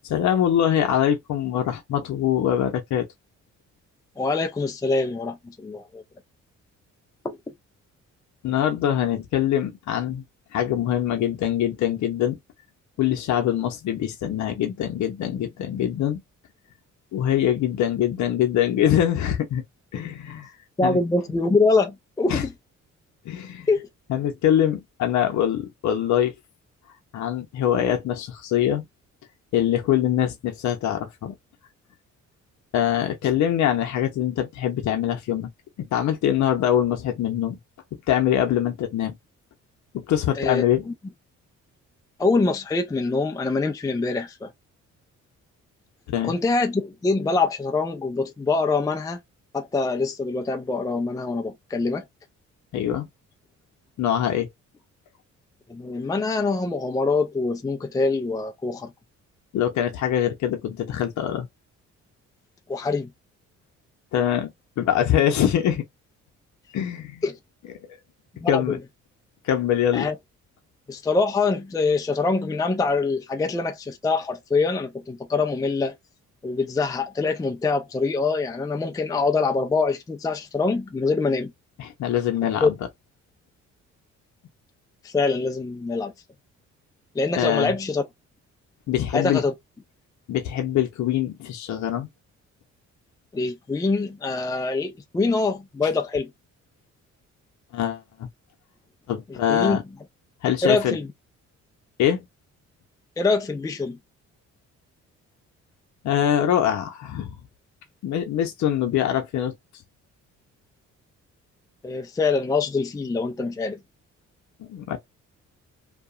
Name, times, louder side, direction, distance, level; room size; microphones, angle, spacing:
voice 1, 0.0-3.1 8.4-10.2 10.5-12.4 13.0-16.2 17.1-19.6 19.9-20.5 20.8-21.0 22.3-22.4 23.3-23.7 24.1-26.3 27.1-28.8 29.5-31.3 32.7-35.5 35.8-37.6 38.1-39.2 39.9-40.8 46.1-46.4 52.7-53.1 54.0-54.5 59.5-61.5 64.1-64.5 64.8-65.8 66.7-67.2 68.5-68.8 69.4-70.1 81.8-82.7 87.4-87.7 88.9-89.4 90.3-92.1 97.7-98.3 99.1-99.8 100.4-101.0 102.0-102.3 106.0-107.4 108.0-109.5 114.6-115.0, left 10 dB, 70° left, 0.7 m, -23 dB
voice 2, 4.2-6.0 7.2-7.4 20.8-22.5 23.7-23.9 40.4-40.9 42.2-44.5 46.2-49.2 49.5-52.0 55.7-58.9 62.7-63.1 67.2-67.4 68.4-68.8 69.9-70.1 70.9-76.0 76.4-81.5 82.6-82.7 85.0-86.1 87.1-88.0 89.1-89.5 93.3-96.3 99.5-99.8 100.6-101.1 103.2-104.0 111.8-113.8, left 3 dB, 10° left, 0.4 m, -24 dB
2.8 x 2.3 x 2.4 m
cardioid pair, 90°, 30 cm